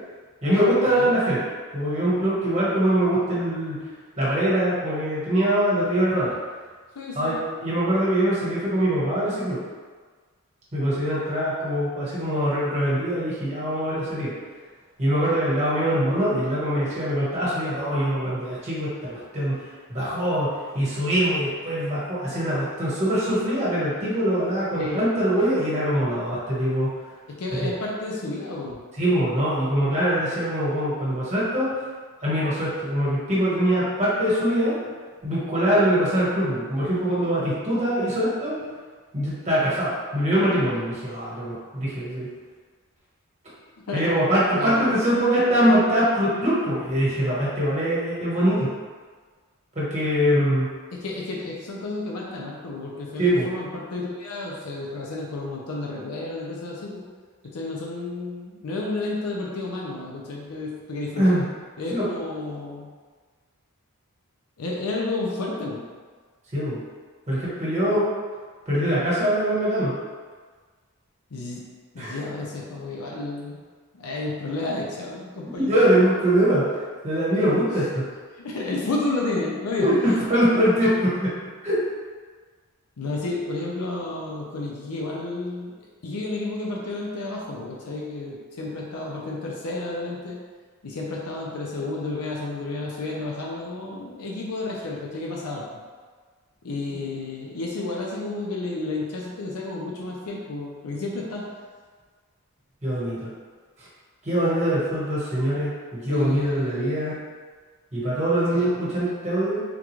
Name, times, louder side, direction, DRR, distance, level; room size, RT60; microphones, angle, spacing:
voice 1, 0.4-1.4 1.7-3.8 4.2-6.3 7.1-9.6 10.7-14.3 15.0-20.5 20.7-26.9 27.6-27.7 28.9-31.7 32.2-34.8 35.2-38.5 39.1-42.3 43.9-48.7 49.7-50.7 53.2-53.5 61.2-61.4 61.9-62.1 66.5-66.8 67.3-68.1 68.6-69.9 72.0-72.2 75.6-76.6 77.0-78.0 79.8-81.3 81.6-81.8 96.9-97.0 102.8-103.3 104.2-107.1 107.9-109.6, equal, 30° right, -8 dB, 1.2 m, -23 dB
voice 2, 7.0-7.4 24.8-25.0 27.4-28.8 43.9-44.2 44.6-45.0 50.9-57.0 57.5-61.4 61.8-62.9 64.6-65.8 71.3-71.6 71.9-73.6 73.9-75.7 78.4-79.9 83.0-85.7 86.0-90.4 90.8-95.6 96.6-101.5 106.1-107.1 108.5-108.7, left 2 dB, 80° left, -2 dB, 0.6 m, -31 dB
3.7 x 2.4 x 3.0 m, 1.5 s
head